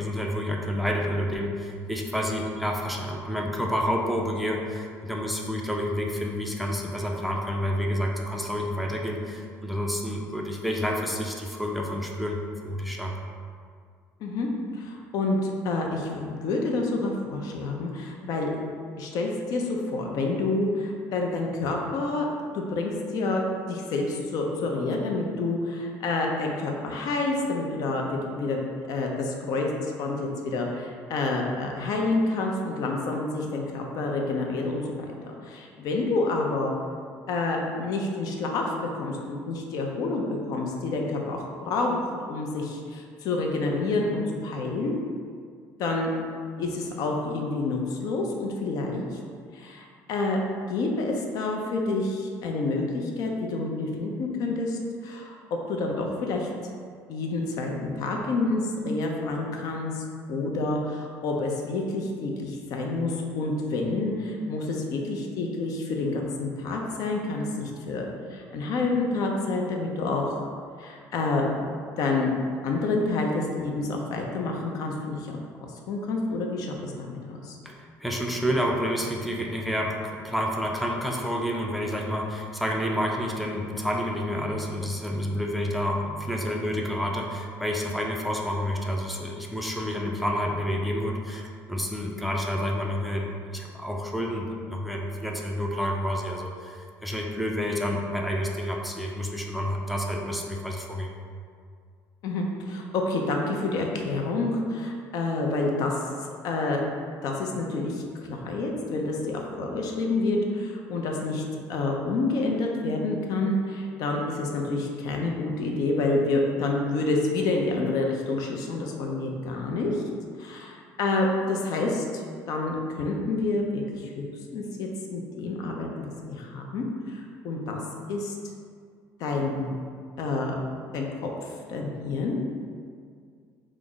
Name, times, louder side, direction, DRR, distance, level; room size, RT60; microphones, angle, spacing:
voice 1, 0.0-13.1 77.7-101.1, equal, ahead, 0 dB, 0.3 m, -29 dB
voice 2, 14.7-18.5 19.0-22.3 22.5-23.4 23.7-28.6 28.9-34.9 35.2-36.7 37.3-38.7 39.0-42.0 42.3-45.0 45.8-46.1 46.6-49.0 49.5-50.4 50.7-55.4 55.7-56.5 57.1-60.0 60.3-68.1 68.3-70.5 70.8-71.7 72.0-72.3 72.6-77.6 102.2-106.8 107.2-111.4 111.7-120.0 120.4-124.3 124.5-127.8 128.1-128.3 129.2-129.7 130.2-130.6 130.9-132.5, left 3 dB, 65° left, 1 dB, 0.5 m, -28 dB
3.3 x 2.0 x 3.7 m, 2.1 s
cardioid pair, 110°, 7 cm